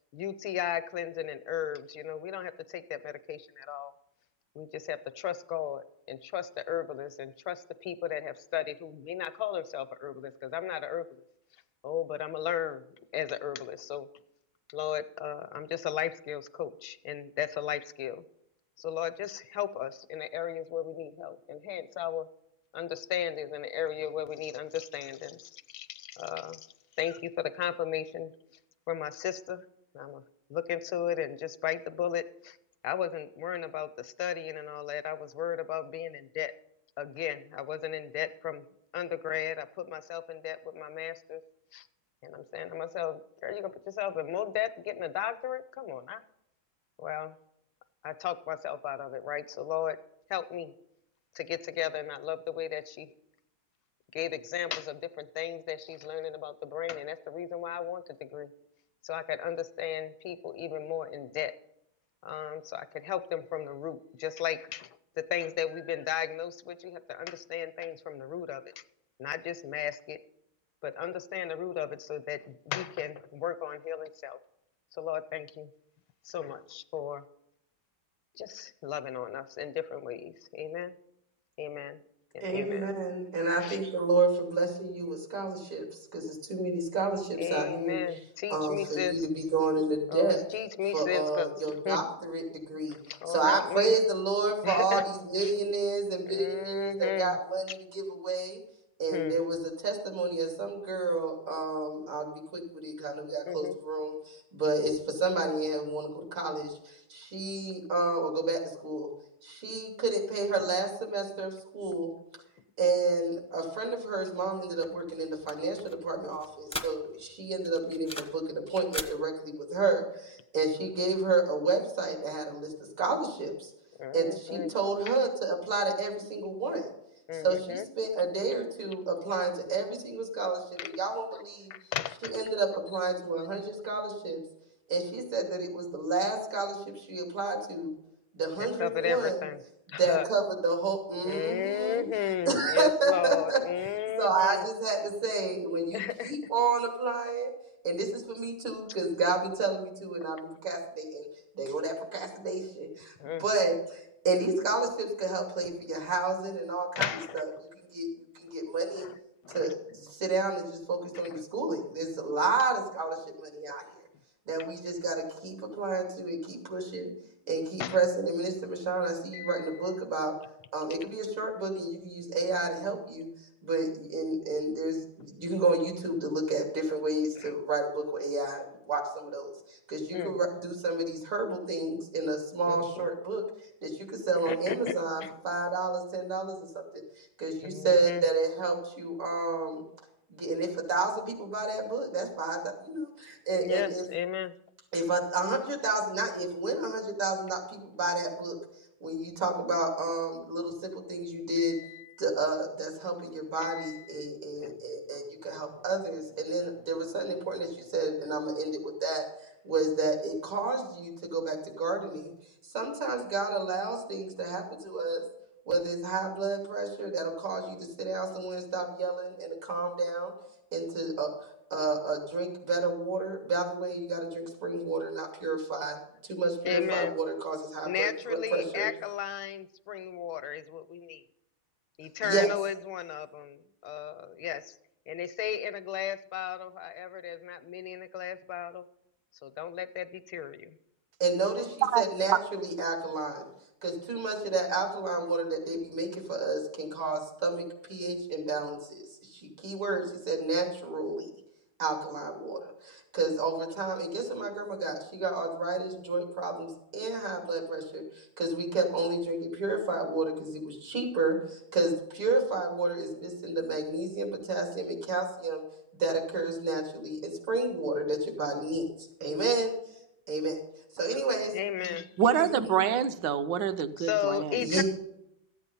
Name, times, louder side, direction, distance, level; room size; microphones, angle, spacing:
voice 1, 0.1-3.9 4.5-11.2 11.8-12.8 13.1-14.1 14.7-18.2 18.8-22.3 22.7-26.7 27.0-28.3 28.9-29.7 29.9-30.2 30.5-32.6 32.8-36.5 37.0-38.6 38.9-41.4 41.7-41.9 42.2-46.2 47.0-47.4 48.0-50.0 50.3-50.7 51.3-53.1 54.1-58.5 59.0-61.5 62.2-68.8 69.2-70.2 70.8-74.4 75.0-75.7 76.2-77.2 78.3-80.9 81.6-82.0 82.3-82.9 83.6-83.8 87.3-89.3 90.1-91.5 91.8-92.0 92.9-93.9 94.6-95.0 95.4-95.5 96.2-97.4 97.7-97.8 99.1-99.4 103.5-103.8 124.0-124.7 125.1-125.2 127.3-127.9 130.8-130.9 131.7-132.3 133.4-133.5 138.8-139.6 139.9-140.3 141.2-144.7 145.9-146.4 153.2-153.4 157.0-157.4 158.9-159.2 159.4-159.7 161.1-161.4 167.8-168.0 169.3-169.8 177.4-177.5 180.1-180.5 182.6-183.1 184.4-185.3 187.6-188.2 193.6-194.5 201.6-202.2 203.6-204.3 204.6-205.9 206.4-208.8 226.6-227.2 227.8-231.2 232.0-234.8 235.1-238.9 239.4-240.8 271.5-272.2 274.0-274.8, left 11 dB, 80° left, 1.5 m, -35 dB
voice 2, 82.4-85.8 86.1-88.0 88.5-90.4 90.9-93.0 93.3-98.6 99.0-109.1 109.4-112.1 112.8-123.7 124.1-126.9 127.4-131.7 132.3-134.4 134.9-137.9 138.3-139.4 140.0-142.0 142.5-143.6 144.2-147.5 147.8-151.3 151.6-157.1 157.3-157.5 157.9-159.1 159.5-163.8 164.5-167.1 167.5-170.3 170.7-173.3 173.6-183.4 183.8-189.8 190.3-194.0 194.9-198.6 199.0-201.8 202.2-209.2 209.6-212.3 212.7-215.2 215.7-220.3 220.7-221.3 221.7-226.0 226.2-228.9 232.2-232.5 241.2-243.4 243.8-247.6 247.9-251.3 251.8-265.6 265.9-268.9 269.2-269.7 270.3-270.6 270.9-271.5 271.8-271.9 274.6-274.8, right 3 dB, 85° right, 3.7 m, -31 dB
sound 1, 114.8-117.3 117.6-118.4 118.7-119.1, left 1 dB, 5° left, 0.4 m, -39 dB
voice 3, 272.2-274.7, right 9 dB, 70° right, 1.3 m, -26 dB
14.0 x 8.8 x 5.5 m
omnidirectional pair, 2.2 m